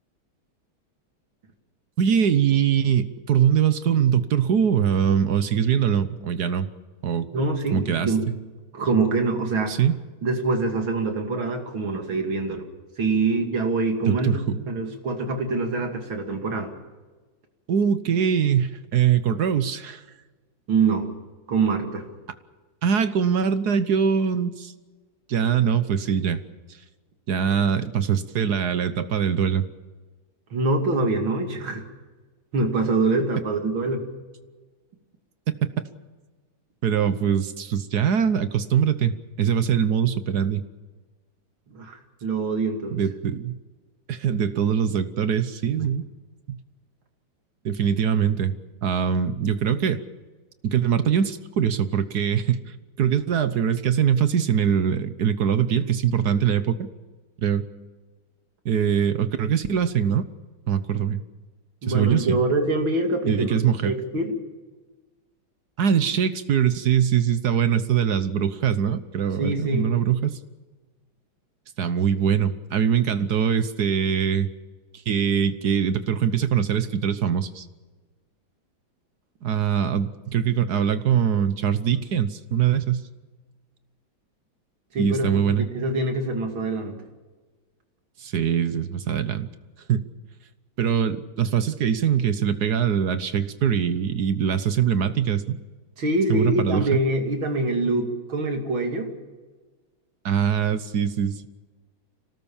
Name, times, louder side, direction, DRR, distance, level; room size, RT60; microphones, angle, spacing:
voice 1, 2.0-6.7 7.0-7.3 7.7-8.3 9.7-10.0 14.1-14.6 17.7-20.0 22.8-24.7 25.3-26.4 27.3-29.7 36.8-40.6 42.9-43.6 44.1-46.0 46.5-46.6 47.6-48.5 48.8-50.0 50.6-52.6 53.0-56.8 57.4-57.6 58.6-60.2 60.7-61.2 61.9-62.4 63.3-63.9 65.8-70.4 71.8-74.5 75.1-77.6 79.4-83.0 85.0-85.7 88.2-89.5 89.9-90.1 90.8-95.6 96.3-96.9 100.2-101.5, right 8 dB, 60° right, 12 dB, 1.4 m, -22 dB
voice 2, 7.3-8.3 8.7-9.8 10.2-12.6 13.0-16.7 20.7-21.1 21.5-22.1 30.5-31.8 32.5-34.0 41.7-43.0 45.8-45.9 61.8-63.5 63.8-64.4 69.4-69.9 84.9-85.3 85.6-87.0 96.0-99.1, right 3 dB, 80° right, 3 dB, 3.4 m, -24 dB
25.5 x 18.5 x 7.2 m, 1.3 s
omnidirectional pair, 2.2 m